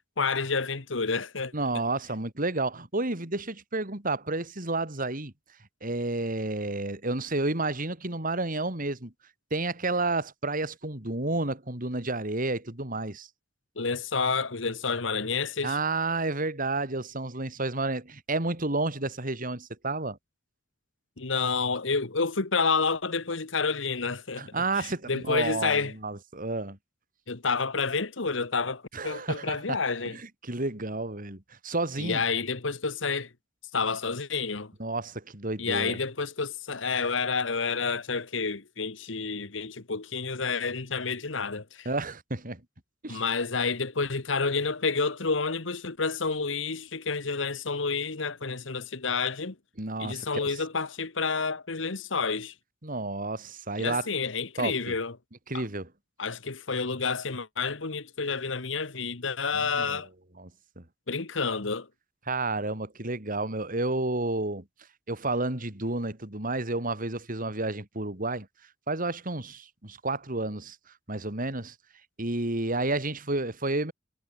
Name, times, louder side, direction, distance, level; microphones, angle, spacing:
voice 1, 0.2-1.5 13.8-15.8 21.2-25.9 27.3-30.2 32.0-33.3 33.7-34.7 35.6-41.9 43.1-49.5 50.0-52.5 53.8-55.1 56.2-60.1 61.1-61.9, left 4 dB, 85° left, 1.5 m, -29 dB
voice 2, 1.5-5.3 5.8-9.1 9.5-13.3 15.6-20.2 24.4-26.8 28.9-29.8 30.1-32.2 34.8-36.0 41.9-42.6 43.0-43.2 49.8-50.6 52.8-54.1 54.6-54.9 55.5-55.9 59.5-60.0 60.4-60.5 60.8-60.9 62.3-64.6 65.1-68.5 68.9-70.8 71.1-71.7 72.2-73.9, right 2 dB, 45° right, 3.8 m, -31 dB
head